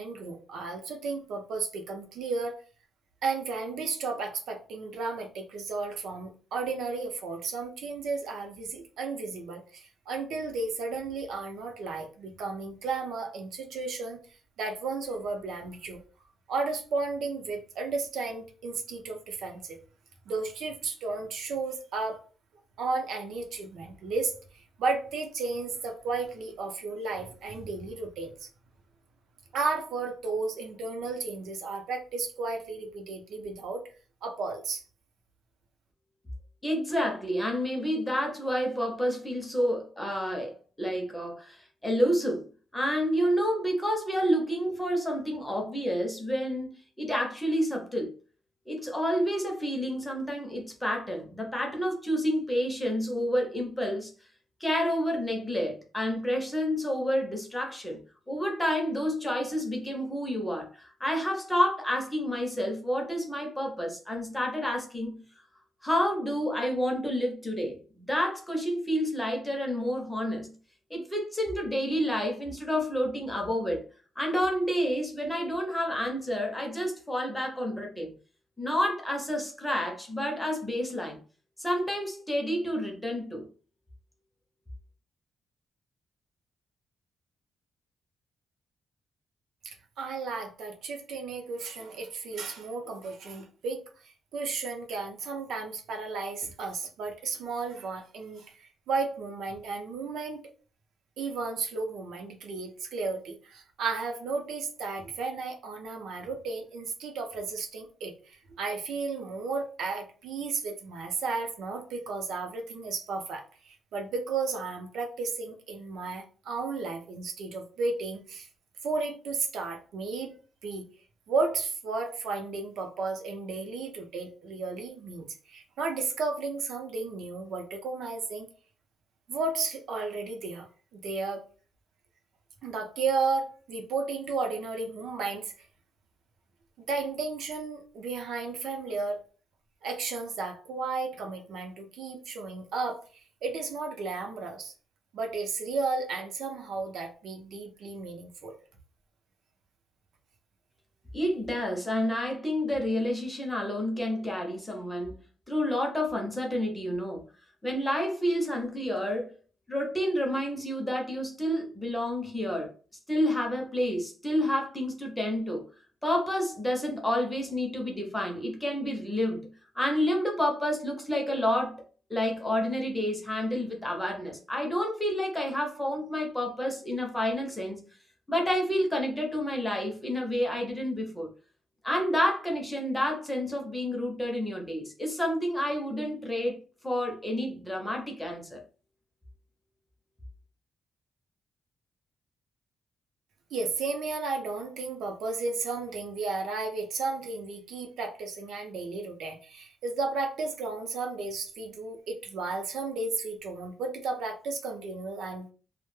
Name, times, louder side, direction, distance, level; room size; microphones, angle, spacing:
voice 1, 0.0-2.6 3.2-14.2 14.6-16.0 16.5-19.8 20.3-22.2 22.8-24.3 24.8-28.5 29.5-33.8 34.2-34.8 89.6-100.4 101.2-118.5 118.8-120.4 120.6-120.9 121.3-128.5 129.3-131.4 132.6-135.5 136.9-139.2 139.8-144.7 145.1-148.6 193.5-205.5, right 4 dB, 80° right, 0.5 m, -33 dB
voice 2, 36.6-48.1 48.7-54.1 54.6-58.0 58.3-65.2 65.8-70.6 70.9-73.8 74.2-78.1 78.6-81.2 81.6-83.5 151.1-155.1 155.5-157.2 157.6-159.3 159.7-162.7 163.1-165.6 166.0-169.5 169.7-171.8 172.1-177.8 178.3-181.3 181.8-188.6, equal, 5° left, 0.5 m, -29 dB
2.1 x 2.0 x 3.1 m
wide cardioid pair, 180°, 0 cm